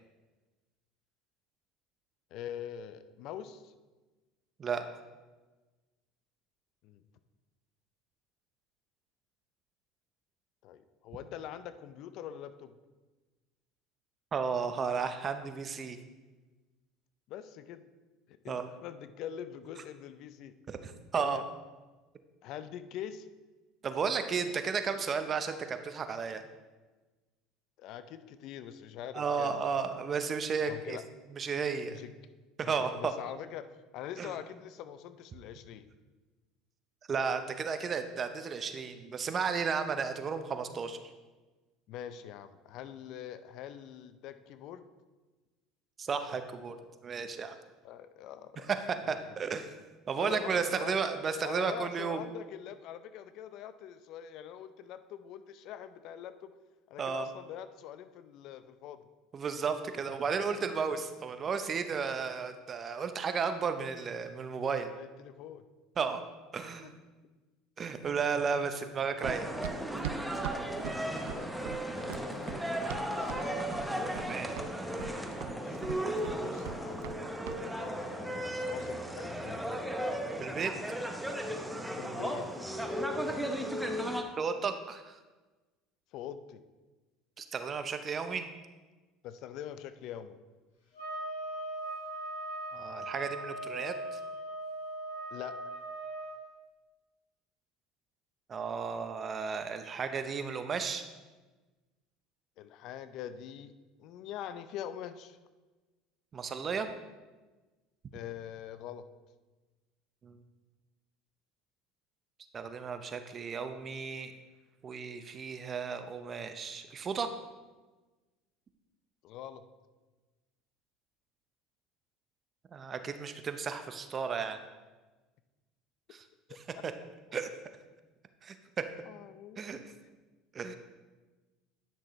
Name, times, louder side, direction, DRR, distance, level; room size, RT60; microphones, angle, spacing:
voice 1, 2.3-3.7 6.8-7.0 10.6-12.8 17.3-17.8 18.3-20.5 21.1-21.4 22.4-23.3 27.8-29.9 30.7-31.0 31.9-32.1 32.6-33.7 33.9-35.9 41.9-44.8 47.8-48.7 49.0-49.3 50.2-51.0 51.4-56.5 56.9-59.0 64.9-65.6 66.8-66.9 67.2-67.3 70.4-71.6 71.9-73.7 75.4-75.8 76.3-77.1 77.8-79.6 82.0-82.5 86.1-86.6 89.2-90.4 95.3-95.5 102.6-103.7 104.0-105.4 108.1-109.0 119.2-119.6 126.5-126.8 129.1-129.6, left 10 dB, 60° left, 12 dB, 0.5 m, -44 dB
voice 2, 14.3-16.0 18.5-18.7 20.7-21.4 23.8-26.4 29.1-31.0 31.3-32.0 32.6-33.1 34.2-34.3 37.1-41.0 46.0-46.7 47.0-47.6 48.7-49.8 50.1-52.2 57.0-57.3 59.3-64.9 66.0-66.2 66.5-66.9 67.8-69.5 74.2-74.5 80.4-80.8 82.9-83.0 84.4-85.2 87.4-88.5 92.7-94.2 98.5-101.0 106.3-106.9 110.2-110.4 112.5-114.3 114.8-117.3 122.7-124.6 126.1-126.2 126.8-126.9 127.3-127.5 128.4-128.5 129.6-129.8 130.5-130.8, right 5 dB, 35° right, 9 dB, 0.7 m, -33 dB
sound 1, 69.2-84.2, right 1 dB, 5° right, 0.8 m, -35 dB
Run, 69.2-73.5 73.7-74.3 74.6-77.2 77.5-77.6, right 14 dB, 75° right, 0.3 m, -41 dB
sound 2, 90.9-96.4, right 1 dB, 85° left, 2.8 m, -39 dB
10.0 x 6.3 x 3.1 m, 1.2 s
supercardioid pair, 95°, 0 cm